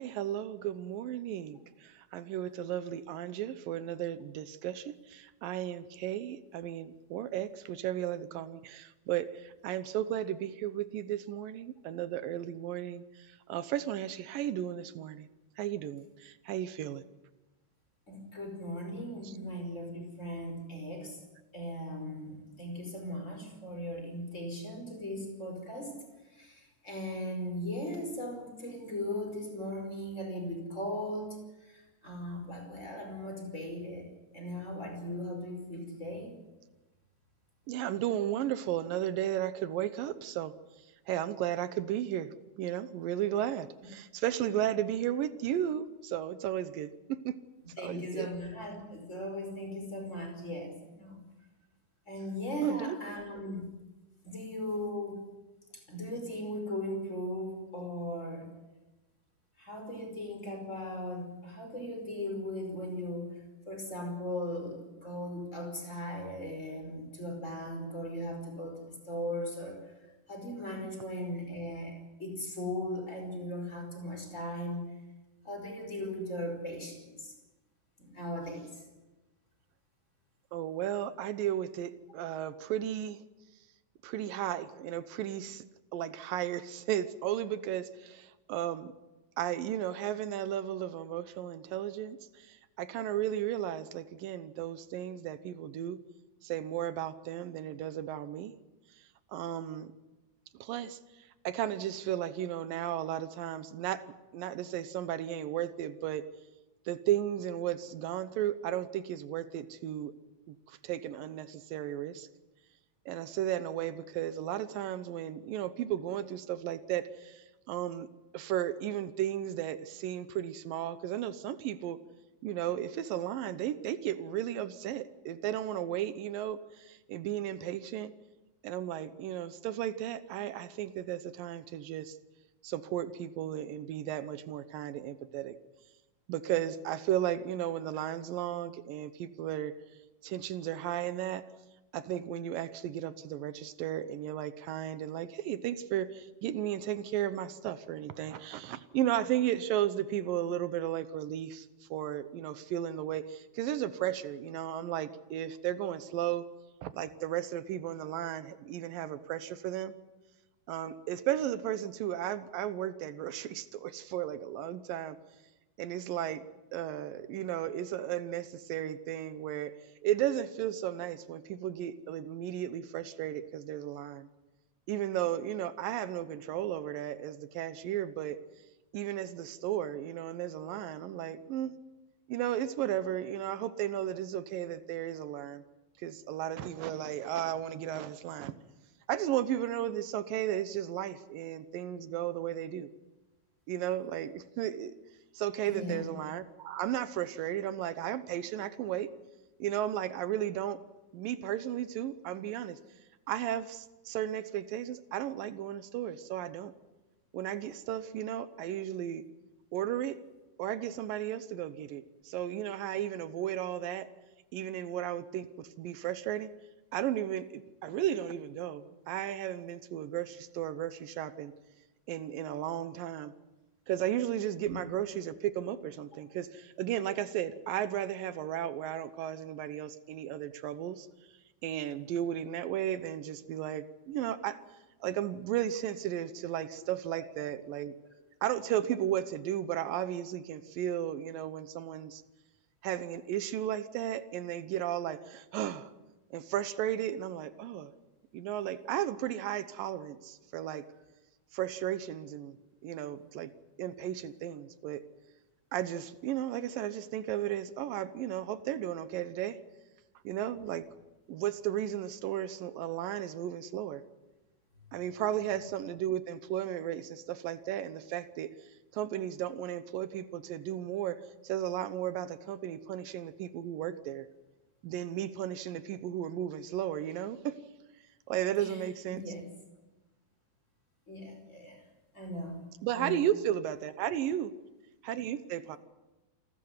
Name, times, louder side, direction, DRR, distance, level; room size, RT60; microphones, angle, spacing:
voice 1, 0.0-15.3 15.6-17.0 19.2-19.3 37.7-40.5 41.1-47.4 47.8-48.3 52.6-53.0 80.5-83.2 84.0-85.6 85.9-88.9 89.4-96.0 96.4-98.5 99.3-99.9 100.5-104.0 104.3-106.3 106.9-110.1 110.5-112.3 113.1-118.1 118.3-122.0 122.4-128.1 128.6-132.2 132.6-135.6 136.3-139.7 140.2-141.4 141.9-156.4 156.8-159.9 160.7-165.2 165.8-166.4 166.7-169.8 170.0-174.3 174.9-178.4 178.9-181.7 182.3-185.6 186.0-188.5 189.1-192.9 193.7-194.9 195.3-199.1 199.6-200.8 201.1-202.8 203.3-206.7 207.3-209.2 209.7-210.2 210.6-214.1 214.5-216.5 216.9-221.5 222.1-223.3 223.9-231.1 231.6-234.6 235.0-237.9 238.4-242.2 242.8-245.9 246.3-247.9 248.3-250.8 251.5-252.6 252.8-253.5 253.8-255.0 255.7-259.6 260.2-260.9 261.3-264.0 264.9-268.5 268.9-274.3 274.8-277.6 278.3-279.2 282.8-284.5 285.0-285.8, right 12 dB, 90° right, 14 dB, 2.7 m, -34 dB
voice 2, 18.1-21.2 21.5-26.0 26.3-34.1 34.3-36.3 47.8-51.2 52.1-53.7 54.2-55.3 55.7-58.5 59.6-69.8 70.3-74.9 75.4-77.3 78.0-78.7 195.7-196.1 224.7-224.8 265.5-265.6 278.6-278.8 279.1-279.5 281.1-281.8 282.1-282.6 282.9-283.2, equal, 20° left, 3 dB, 5.4 m, -38 dB
28.5 x 13.0 x 9.6 m, 1.1 s
omnidirectional pair, 3.9 m